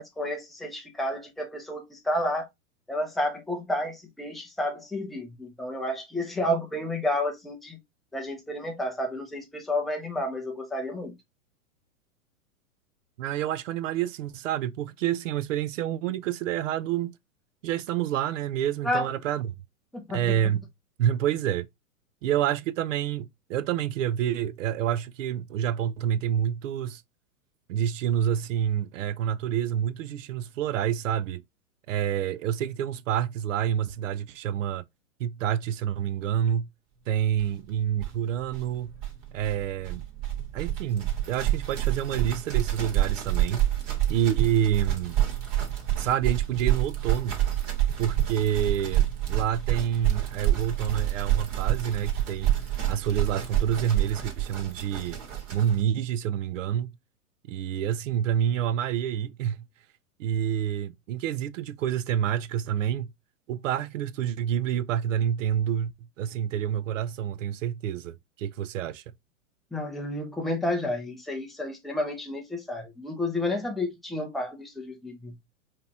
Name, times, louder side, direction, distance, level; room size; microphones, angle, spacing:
voice 1, 0.0-2.5 2.9-7.8 8.1-11.1 18.8-19.1 19.9-20.4 69.7-75.4, left 1 dB, ahead, 0.4 m, -31 dB
voice 2, 13.2-17.1 17.6-19.5 20.1-20.6 21.0-21.7 22.2-27.0 27.7-31.4 31.9-34.8 35.2-36.7 37.1-38.9 39.3-40.0 40.5-43.7 44.1-45.2 46.0-47.4 48.0-52.5 52.9-55.2 55.5-57.0 57.5-59.6 60.2-63.1 63.5-65.9 66.2-69.0, right 10 dB, 60° right, 0.6 m, -28 dB
sound 1, 37.4-37.5 37.7-37.8 37.9-55.8, right 12 dB, 40° right, 1.7 m, -28 dB
5.0 x 2.9 x 2.8 m
hypercardioid pair, 120°, 44 cm